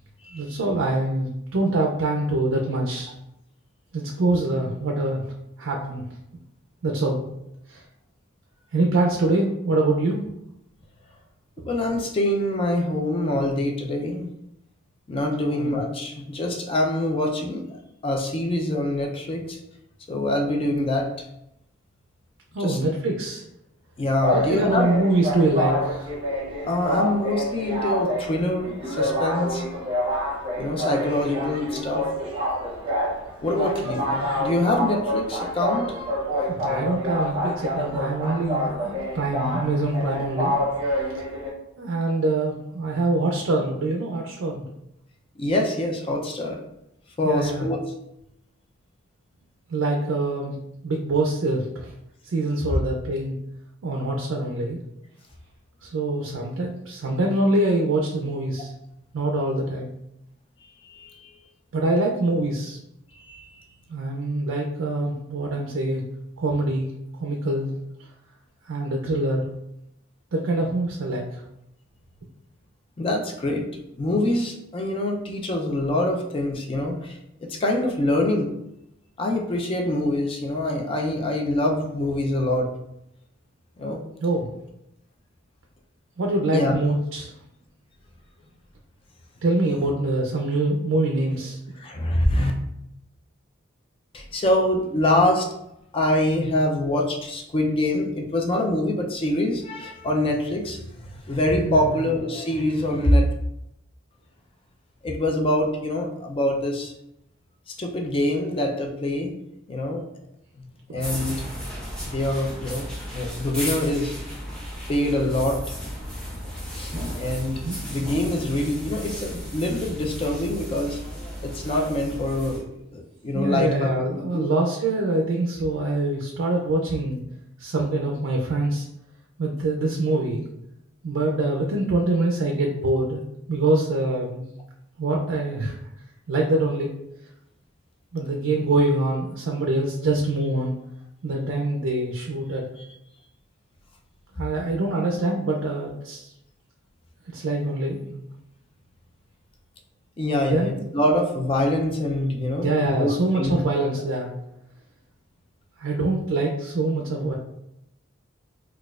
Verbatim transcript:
So I don't have plan to that much. It goes uh, whatever happen. That's all. Any plans today? What about you? Well, I'm staying in my home all day today, not doing much. Just I'm watching a series on Netflix, so I'll be doing that. Oh, Just Netflix. yeah, do you What have? movies do you like? Uh, I'm mostly into thriller, suspense, you know, psychological stuff. What about you? Do you have Netflix account? I don't have Netflix account. I have only Prime, Amazon Prime only, and uh, I have Hotstar. Do you know Hotstar? Yes, yes, Hotstar for Yeah, yeah. sports. Like uh, Big Boss uh, seasons or they're playing on Hotstar only. So sometimes, sometimes only I watch the movies, not all the time. But I like movies. I'm like uh, what I'm saying, comedy, comical, and a thriller. That kind of movies I like. That's great. Movies, uh, you know, teach us a lot of things, you know. It's kind of learning. I appreciate movies, you know. I, I, I love movies a lot, you know. Oh, what you like Yeah. most? Tell me about uh, some new movie names. So last I have watched Squid Game. It was not a movie but series on Netflix. Very popular series on net. It was about, you know, about this stupid game that they play, you know, and they are, you know, the winner is paid a lot, and the game is really, you know, it's a little bit disturbing because it's not meant for, you know, Yeah, yeah, yeah. light-hearted Well, movies. last year, I think so. I started watching some kind of my friends with uh, this movie, but uh, within twenty minutes, I get bored because uh, what I like that only. But the game going on, somebody else just move on. The time they shoot at, I, I don't understand, but uh, it's it's like only. Yeah, yeah, it's a Then lot of violence and, you know, yeah, yeah, whole so much of thing. violence there. I don't like so much of what.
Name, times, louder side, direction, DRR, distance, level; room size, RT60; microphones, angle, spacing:
voice 1, 0.3-3.1 3.9-5.2 5.6-6.0 6.8-7.2 7.7-7.8 8.7-10.2 15.4-15.8 22.5-23.4 24.3-26.1 36.5-40.6 41.8-44.6 47.2-47.7 49.7-50.6 50.8-51.9 52.2-53.3 53.8-54.8 55.8-58.7 59.1-59.9 61.7-62.8 63.9-66.0 66.4-66.9 67.2-67.7 68.7-69.5 70.3-71.4 84.2-84.5 86.2-87.3 89.4-91.6 101.6-102.1 110.9-111.0 117.6-117.8 123.3-127.2 127.6-128.9 129.4-130.4 131.0-133.2 133.5-134.4 135.0-135.8 136.3-136.9 138.1-140.8 141.2-142.7 144.4-146.3 147.3-148.3 150.4-150.8 152.6-154.3 155.8-157.4, right 2 dB, 65° right, 0 dB, 0.4 m, -24 dB
voice 2, 11.7-14.3 15.1-17.6 18.0-19.6 20.1-21.1 22.6-22.8 24.0-24.9 26.6-29.6 30.6-32.0 33.4-35.8 45.4-46.6 47.2-47.8 60.8-61.3 63.2-63.5 73.0-73.7 74.0-78.5 79.2-82.7 83.8-84.0 86.5-86.7 91.8-92.5 94.1-95.5 95.9-103.3 105.0-106.9 107.7-109.4 109.7-110.0 110.6-111.4 112.1-114.4 114.9-115.6 116.7-117.6 117.9-121.0 121.4-122.7 122.9-123.9 124.3-124.5 150.2-153.6, left 1 dB, 25° left, 2 dB, 0.4 m, -25 dB
sound 1, 24.2-41.5, equal, 25° right, 0.8 m, -27 dB
sound 2, 111.0-122.6, equal, 5° left, 0.9 m, -34 dB
4.0 x 2.3 x 2.3 m, 0.81 s
head